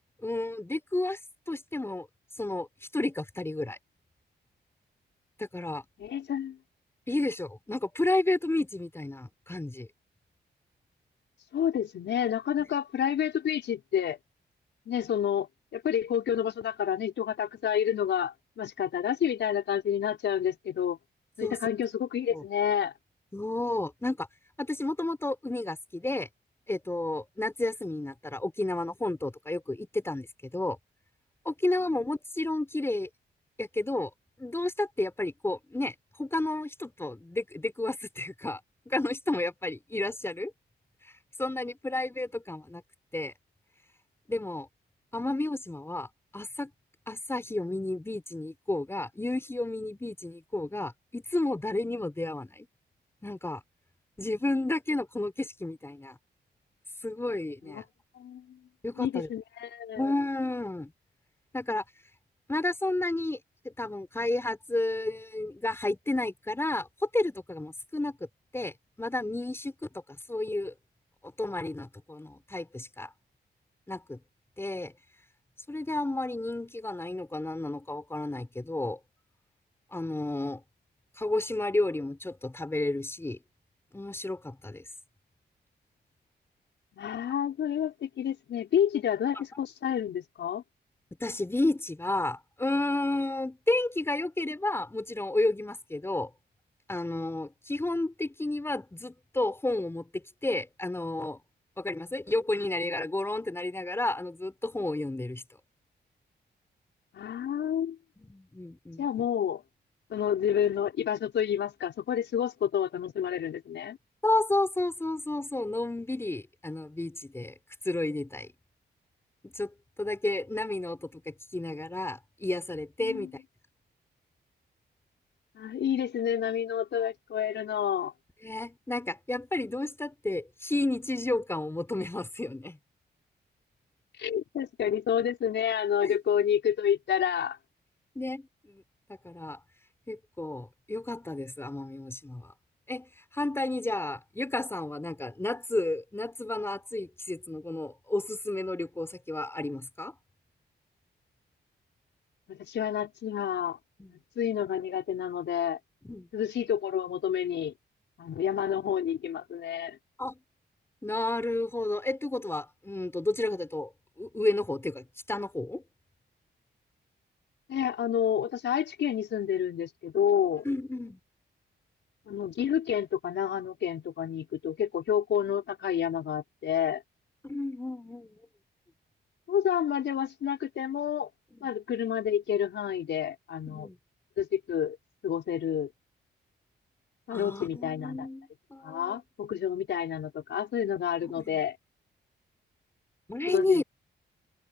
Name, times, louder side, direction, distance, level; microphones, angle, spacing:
voice 1, 0.2-1.2 1.5-2.1 2.4-2.7 2.9-3.8 5.4-5.8 7.1-9.9 12.6-12.7 21.4-21.6 22.3-22.4 23.3-24.3 24.6-26.3 26.7-30.3 30.5-30.8 31.4-33.1 33.6-34.1 34.4-38.6 38.9-40.5 41.4-42.8 43.1-43.3 44.3-44.7 45.1-46.1 46.3-46.7 47.1-52.7 53.2-53.6 54.2-56.2 57.0-57.8 58.8-59.3 60.0-60.9 61.5-61.8 62.5-63.4 63.6-66.9 67.1-68.2 68.5-69.9 70.3-70.7 71.2-73.1 73.9-74.2 74.6-74.9 75.7-79.0 79.9-80.6 81.2-83.4 83.9-84.8 91.2-96.3 96.9-101.4 101.8-105.4 108.2-109.0 114.2-117.5 117.8-118.5 119.5-119.7 120.0-123.4 128.4-132.8 136.0-136.1 138.1-138.8 139.2-139.6 140.1-142.5 142.9-143.0 143.3-150.1 154.0-154.1 156.0-156.3 160.2-160.4 161.0-163.9 164.2-165.8 170.6-171.2 177.4-178.4 181.6-181.7 183.7-184.0 187.3-189.2 191.2-191.6 193.3-193.8, left 2 dB, 15° left, 6.7 m, -31 dB
voice 2, 6.0-6.6 11.5-14.2 14.9-21.0 21.4-22.9 57.6-57.8 58.2-58.6 59.0-60.1 86.9-90.6 107.1-108.0 109.0-109.6 110.1-114.0 123.0-123.3 125.5-128.1 134.2-137.6 152.5-153.8 154.1-155.8 156.3-157.7 158.2-160.0 167.7-170.6 172.3-177.0 179.5-181.3 181.6-183.9 184.4-185.0 185.2-185.9 187.3-188.3 188.8-191.8 193.5-193.8, left 9 dB, 90° left, 6.0 m, -29 dB
wide cardioid pair, 130°, 18 cm